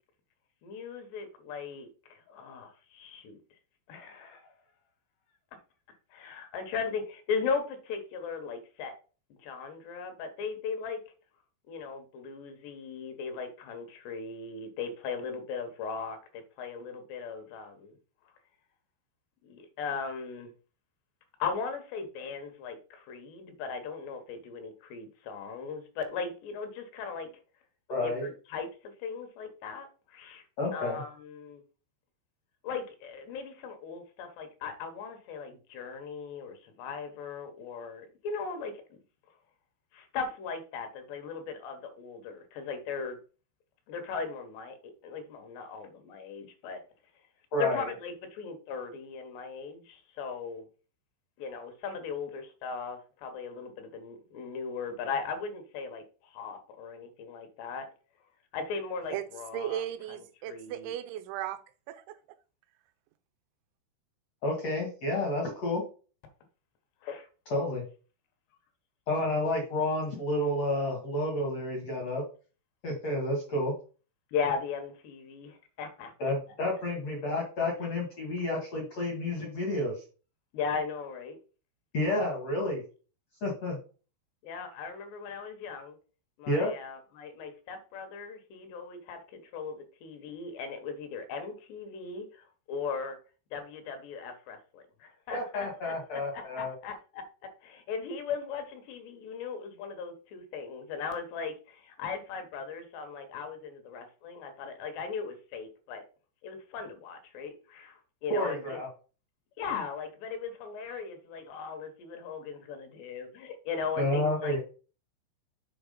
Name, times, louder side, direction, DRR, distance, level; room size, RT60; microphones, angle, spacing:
voice 1, 0.6-3.4 3.9-4.5 6.1-8.9 9.4-11.0 11.7-18.0 19.4-20.5 21.4-27.3 28.0-30.4 30.7-31.6 32.6-38.7 39.9-43.2 43.9-46.8 47.6-50.6 51.4-57.9 58.5-59.8 60.5-60.9 67.0-67.3 74.3-76.1 80.5-81.4 84.4-86.0 86.4-93.2 93.5-97.2 97.6-106.0 106.4-108.8 109.6-114.6, left 5 dB, 75° left, 7 dB, 3.0 m, -38 dB
voice 2, 27.9-28.3 30.6-31.0 47.5-47.9 64.4-65.8 67.5-67.8 69.1-72.2 72.8-73.7 76.2-80.0 81.9-82.8 83.4-83.8 86.5-86.7 95.3-96.7 108.3-108.9 114.0-114.6, left 1 dB, 55° left, -1 dB, 1.8 m, -30 dB
voice 3, 59.1-61.6 61.9-62.2, right 11 dB, 85° right, 10 dB, 3.1 m, -36 dB
7.3 x 4.2 x 5.3 m, 0.36 s
omnidirectional pair, 5.3 m